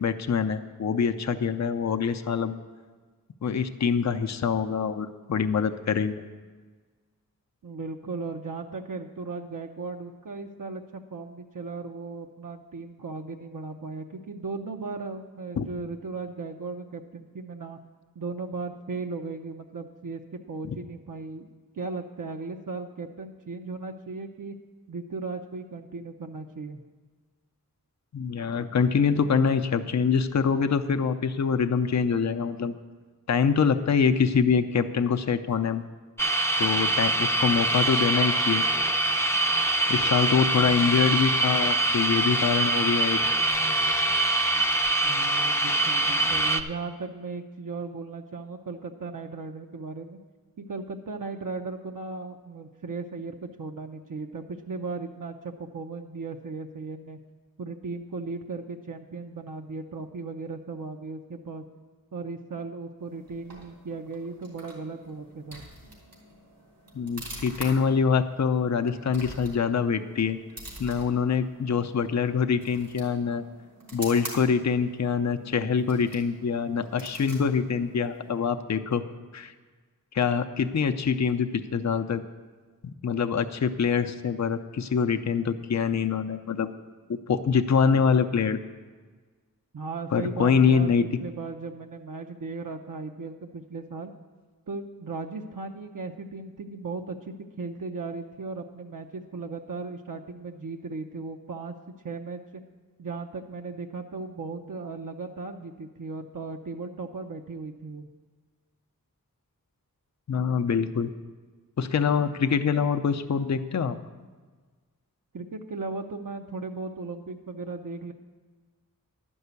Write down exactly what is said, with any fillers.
Batsman है वो भी अच्छा खेल रहा है, वो अगले साल अब वो इस टीम का हिस्सा होगा और बड़ी मदद करेगा। बिल्कुल, और जहाँ तक है ऋतुराज गायकवाड़, उसका इस साल अच्छा फॉर्म भी चला और वो अपना टीम को आगे नहीं बढ़ा पाया, क्योंकि दो दो बार अ, जो ऋतुराज गायकवाड़ का कैप्टनसी में ना, दोनों बार फेल हो गई कि मतलब सीएसके पहुंच ही नहीं पाई। क्या लगता है अगले साल कैप्टन चेंज होना चाहिए कि ऋतुराज को ही कंटिन्यू करना चाहिए? यार कंटिन्यू तो करना ही चाहिए, अब चेंजेस करोगे तो फिर वापस से वो रिदम चेंज हो जाएगा, मतलब टाइम तो लगता ही है किसी भी एक कैप्टन को सेट होने में, तो टाइम उसको मौका तो देना ही चाहिए। इस साल तो वो थोड़ा इंजर्ड भी था, तो ये भी कारण हो गया एक। हाँ, बिल्कुल बिल्कुल। और जहाँ तक मैं एक चीज़ और बोलना चाहूँगा कलकत्ता नाइट राइडर के बारे में, कि कलकत्ता नाइट राइडर को ना म, श्रेयस अय्यर को छोड़ना नहीं चाहिए था। पिछले बार इतना अच्छा परफॉर्मेंस दिया श्रेयस अय्यर ने, पूरी टीम को लीड करके चैंपियंस बना दिया, ट्रॉफी वगैरह सब आ गई उसके पास, और इस साल उसको रिटेन ही नहीं किया गया, ये तो बड़ा गलत हुआ उसके साथ। टी टेन वाली बात तो राजस्थान के साथ ज़्यादा बैठती है ना, उन्होंने जोस बटलर को रिटेन किया ना, बोल्ट को रिटेन किया ना, चहल को रिटेन किया ना, अश्विन को रिटेन किया। अब आप देखो क्या कितनी अच्छी टीम थी पिछले साल तक, मतलब अच्छे प्लेयर्स थे, पर किसी को रिटेन तो किया नहीं इन्होंने, मतलब वो जितवाने वाले प्लेयर। हाँ पर सही कोई बात है नहीं, यार, नई पिछले टीम। बार जब मैंने मैच देख रहा था आईपीएल के पिछले साल, तो राजस्थान ही एक ऐसी टीम थी कि बहुत अच्छी से खेलते जा रही थी और अपने मैचेस को लगातार स्टार्टिंग में जीत रही थी। वो पाँच से छह मैच जहाँ तक मैंने देखा था वो बहुत अ, लगातार जीती थी और टॉ- टेबल टॉपर बैठी हुई थी वो। हाँ बिल्कुल। उसके अलावा क्रिकेट के अलावा और कोई स्पोर्ट देखते हो आप? क्रिकेट के अलावा तो मैं थोड़े बहुत ओलंपिक्स वगैरह देख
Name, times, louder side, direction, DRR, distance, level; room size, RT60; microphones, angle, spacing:
voice 1, 0.0-2.5 3.4-6.2 15.6-15.7 20.6-20.8 28.1-32.7 33.3-35.9 36.6-38.6 39.9-43.2 66.9-70.4 70.8-73.4 73.9-79.0 79.3-79.5 80.1-82.2 82.8-86.7 87.3-88.6 90.1-91.0 110.3-111.1 111.8-114.0, left 6 dB, 55° left, 7 dB, 0.6 m, -25 dB
voice 2, 7.6-17.8 18.2-21.5 21.7-24.5 24.9-26.8 45.0-50.2 50.6-57.2 57.6-61.6 62.1-65.6 89.7-90.9 91.2-94.1 94.7-101.7 102.0-102.6 103.0-108.1 115.3-118.1, right 3 dB, 65° right, 3 dB, 0.6 m, -37 dB
sound 1, 36.2-46.6, right 2 dB, 10° left, 0.5 m, -24 dB
sound 2, 63.0-78.5, right 1 dB, 85° right, 2.9 m, -46 dB
11.5 x 5.5 x 8.1 m, 1.4 s
wide cardioid pair, 70°, 34 cm